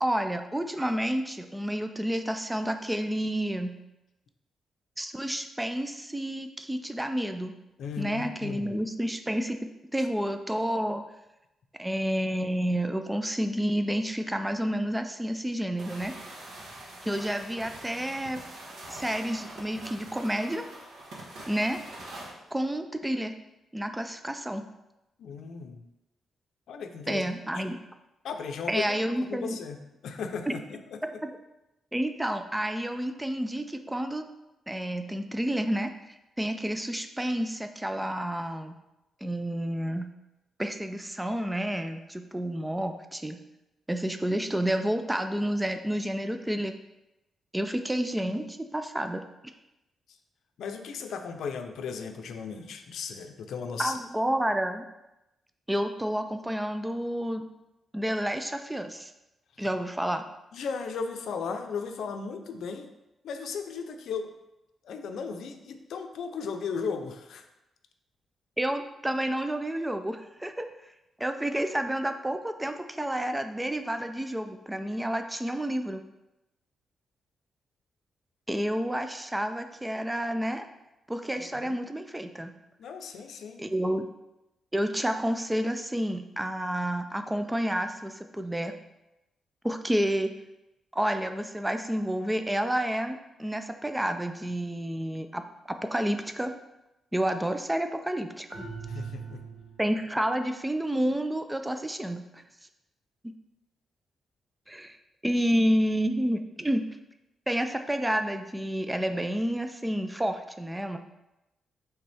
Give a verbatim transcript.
Olha, ultimamente o meu thriller tá sendo aquele suspense que te dá medo, né? Hum, Aquele meio hum. suspense que terror. Eu tô, é, eu consegui identificar mais ou menos assim esse gênero, né? Eu já vi até séries meio que de comédia, né? Com um thriller na classificação. Hum. Olha que É, interessante. aí, Aprendi uma é, coisa aí eu nova com entendi. você. Então, aí eu entendi que quando é, tem thriller, né? Tem aquele suspense, aquela é, perseguição, né? Tipo morte, essas coisas todas. É voltado no, zé- no gênero thriller. Eu fiquei, gente, passada. Mas o que que você está acompanhando, por exemplo, ultimamente, de série, para eu ter uma noção? Agora eu tô acompanhando The Last of Us. Já ouviu falar? Já, já ouvi falar, já ouvi falar muito bem, mas você acredita que eu ainda não vi e tão pouco joguei o jogo? Eu também não joguei o jogo. Eu fiquei sabendo há pouco tempo que ela era derivada de jogo. Pra mim, ela tinha um livro. Eu achava que era, né? Porque a história é muito bem feita. Não, sim, sim. Eu, eu te aconselho, assim, a acompanhar, se você puder. Porque, olha, você vai se envolver. Ela é nessa pegada de ap- apocalíptica. Eu adoro série apocalíptica. Tem fala de fim do mundo, eu tô assistindo. E tem essa pegada de. Ela é bem, assim, forte, né?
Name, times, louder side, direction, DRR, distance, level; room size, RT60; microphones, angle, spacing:
voice 1, 0.0-3.8 5.0-7.6 8.0-9.6 9.9-11.0 11.8-16.1 17.0-18.5 18.9-20.6 21.5-21.8 22.5-23.3 23.7-24.6 27.1-27.8 28.7-29.6 30.5-30.6 31.2-31.3 31.9-34.3 34.7-38.8 39.2-40.1 40.6-43.4 43.9-46.8 47.5-49.2 53.8-54.9 55.7-57.4 57.9-59.1 59.6-60.2 68.6-70.7 71.2-76.0 78.5-80.7 81.1-82.5 83.6-84.0 84.7-88.7 89.6-90.3 90.9-96.5 97.1-98.7 99.8-102.4 104.7-105.0 105.2-106.8 107.5-111.0, equal, 5° right, 7 dB, 0.4 m, -30 dB
voice 2, 7.8-8.8 25.2-25.8 26.7-27.3 27.5-27.6 28.2-31.0 50.6-54.0 60.5-62.9 63.2-64.3 64.8-67.4 81.4-81.8 82.8-83.7 98.9-99.4, left 5 dB, 75° left, 6 dB, 0.6 m, -36 dB
sound 1, 15.8-22.3, right 1 dB, 65° right, 1.3 m, -44 dB
sound 2, 98.5-100.0, right 5 dB, 90° right, 1.7 m, -40 dB
8.0 x 3.5 x 3.4 m, 0.94 s
cardioid pair, 140°, 0 cm